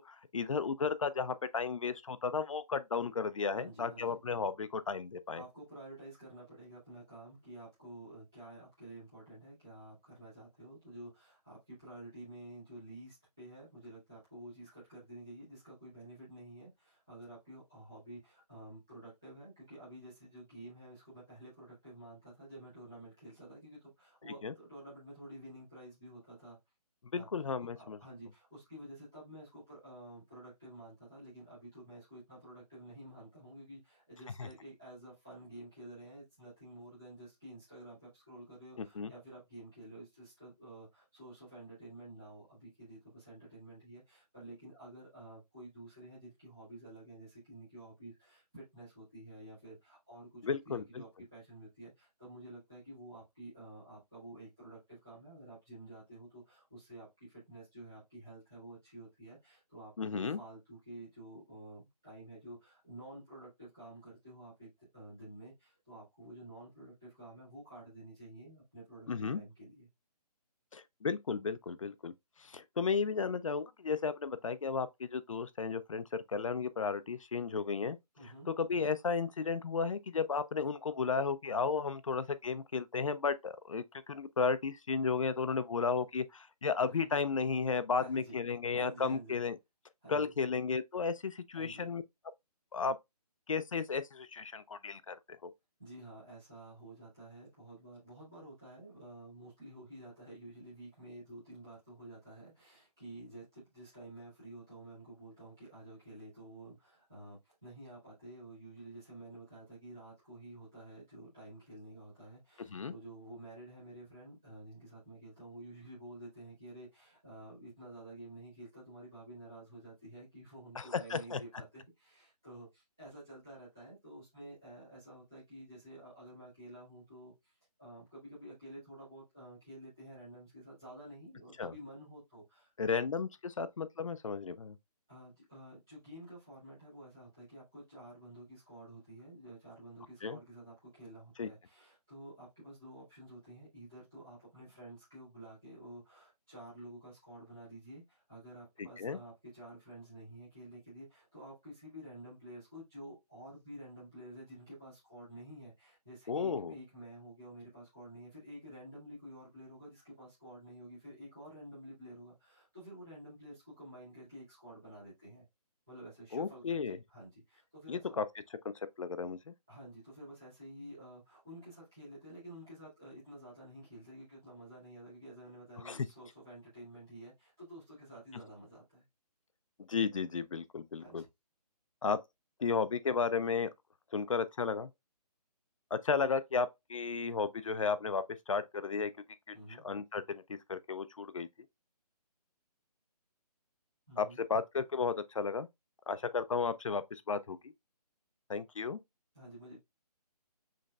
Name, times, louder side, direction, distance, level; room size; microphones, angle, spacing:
voice 1, 0.0-5.4 24.4-24.5 27.1-28.0 34.4-34.5 38.8-39.1 50.4-51.0 60.0-60.4 69.1-69.4 70.7-72.1 72.4-78.0 78.6-89.6 90.1-92.0 92.7-93.0 93.5-95.2 95.4-95.5 112.7-112.9 120.8-121.4 131.6-131.7 132.8-134.8 140.2-140.4 141.4-141.5 148.8-149.2 156.3-156.7 166.3-167.0 167.9-168.2 168.6-168.7 169.0-169.5 175.8-176.1 179.9-181.2 182.0-182.2 182.6-183.7 184.1-184.9 185.9-189.1 189.5-189.6 189.8-191.5 194.2-195.7 196.1-197.7 198.5-199.0, left 5 dB, 55° left, 0.4 m, -34 dB
voice 2, 3.5-4.2 5.3-26.6 27.1-27.3 27.6-69.9 78.2-78.5 87.0-87.1 87.9-88.4 88.7-89.4 90.0-90.3 91.5-91.9 95.8-132.7 135.1-165.4 165.9-168.1 169.7-179.0 181.0-181.3 189.5-189.8 194.1-194.4 199.3-199.8, right 1 dB, 5° right, 0.4 m, -51 dB
6.4 x 3.2 x 2.3 m
hypercardioid pair, 170°, 21 cm